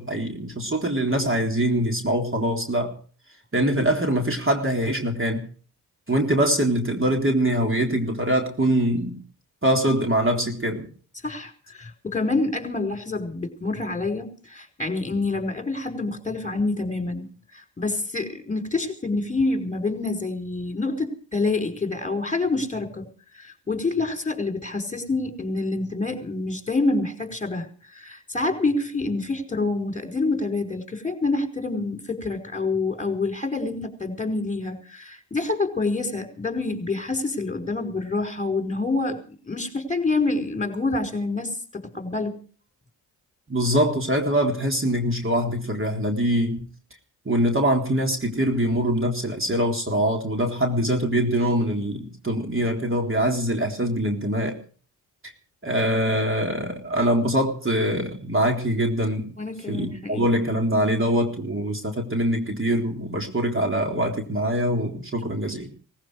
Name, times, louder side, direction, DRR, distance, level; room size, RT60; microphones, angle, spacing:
voice 1, 0.0-2.9 3.5-5.5 6.1-9.2 9.6-10.9 43.5-46.6 47.3-54.6 55.6-59.3 59.7-65.7, right 1 dB, 30° right, 3 dB, 3.7 m, -23 dB
voice 2, 11.2-23.1 23.3-42.4 59.4-60.4 65.4-65.6, left 3 dB, 15° left, 5 dB, 4.9 m, -27 dB
19.5 x 15.0 x 4.9 m, 0.43 s
supercardioid pair, 45°, 42 cm